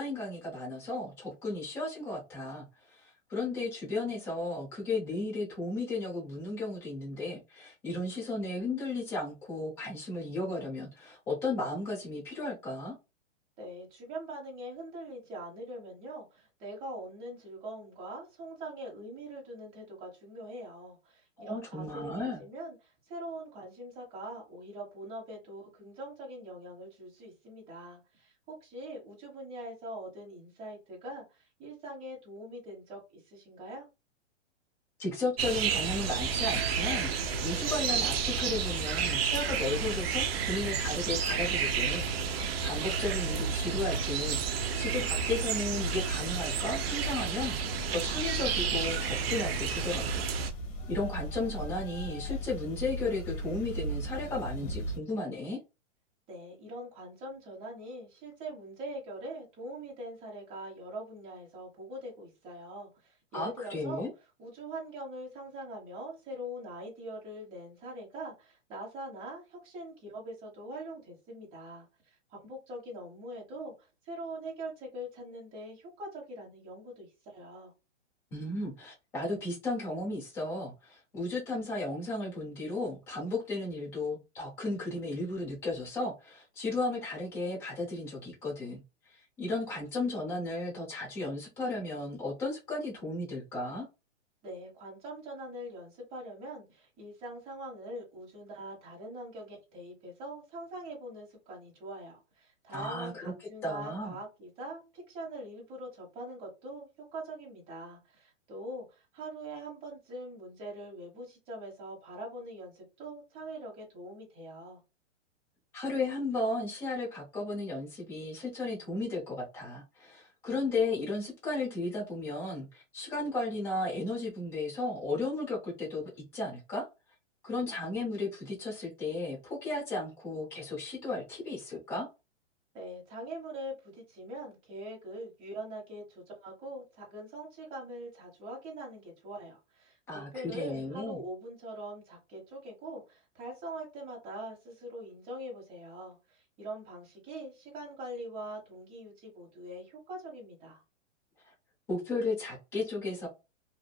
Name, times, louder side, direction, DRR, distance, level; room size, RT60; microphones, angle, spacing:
voice 1, 0.0-12.9 21.4-22.4 35.0-37.1 37.4-50.2 50.9-55.6 63.3-64.1 78.3-88.8 89.1-93.8 102.7-103.3 103.6-104.1 115.7-126.8 127.4-132.1 140.1-141.2 151.4-151.5 151.9-153.3, left 2 dB, 5° left, -4 dB, 0.5 m, -35 dB
voice 2, 13.6-33.9 56.3-64.1 64.4-77.7 94.4-114.8 132.7-150.8, right 1 dB, 15° right, -2 dB, 1.0 m, -43 dB
sound 1, 35.4-50.5, right 7 dB, 55° right, 0.5 m, -32 dB
sound 2, 35.7-55.0, right 1 dB, 80° left, 0.9 m, -38 dB
2.7 x 2.5 x 2.2 m, 0.27 s
hypercardioid pair, 155°, 37 cm